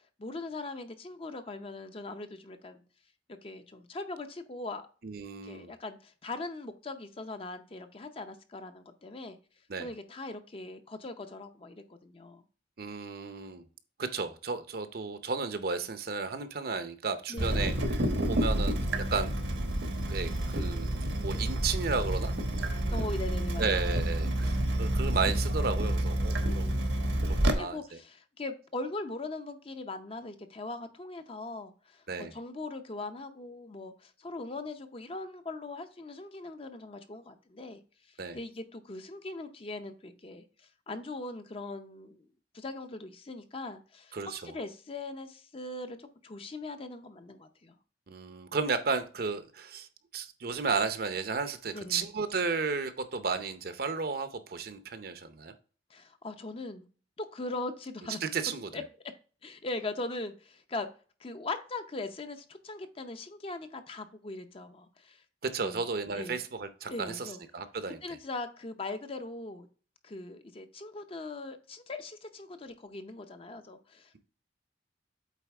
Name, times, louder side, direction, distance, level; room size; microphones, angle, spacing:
voice 1, 0.2-2.8 3.4-4.9 5.4-9.4 9.8-12.4 17.3-17.9 22.9-24.1 24.4-24.5 26.4-26.9 27.6-37.8 38.1-42.3 42.5-47.8 51.7-52.1 55.9-56.8 57.2-58.2 58.7-58.8 59.4-60.9 61.2-65.2 65.6-65.8 66.2-66.4 66.9-67.4 68.0-69.7 70.0-74.2, left 2 dB, 30° left, 0.6 m, -40 dB
voice 2, 5.0-5.7 9.7-9.9 12.8-13.6 14.0-18.0 18.3-18.8 19.1-19.3 20.1-22.4 22.9-23.0 23.6-26.7 26.9-27.8 32.1-32.3 38.2-38.4 44.1-44.5 48.1-49.9 50.1-55.5 58.2-58.7 65.4-67.3 67.5-68.0, right 4 dB, 55° right, 0.7 m, -33 dB
Water tap faucet / Drip, 17.4-27.5, right 1 dB, 80° right, 1.2 m, -29 dB
8.3 x 4.0 x 3.4 m
head